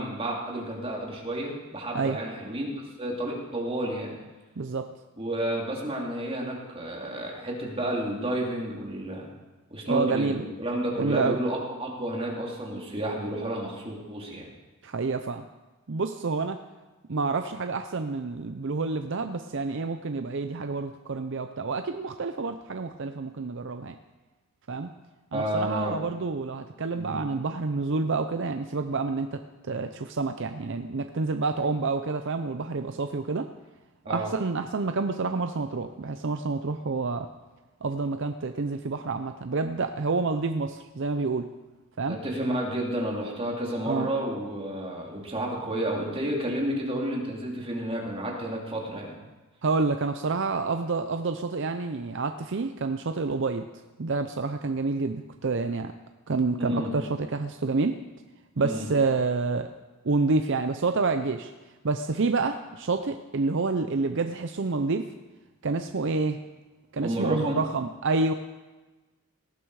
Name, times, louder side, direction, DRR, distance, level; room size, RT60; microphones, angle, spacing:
voice 1, 0.0-4.1 5.2-9.3 9.7-14.5 25.3-26.0 27.0-27.2 34.1-34.3 42.1-49.1 56.6-56.9 58.6-58.9 67.0-67.6, right 1 dB, 25° right, -2 dB, 2.9 m, -31 dB
voice 2, 4.6-4.9 9.9-10.4 11.0-11.4 14.8-15.4 15.9-16.6 17.1-23.9 24.7-24.9 25.3-33.5 34.1-37.3 37.8-41.5 42.0-42.2 43.9-44.1 49.6-53.7 54.0-55.9 56.3-58.0 58.6-59.7 60.0-61.5 61.8-65.1 65.6-66.4 66.9-68.3, right 3 dB, 55° right, 7 dB, 0.6 m, -28 dB
18.5 x 12.5 x 4.8 m, 1.2 s
head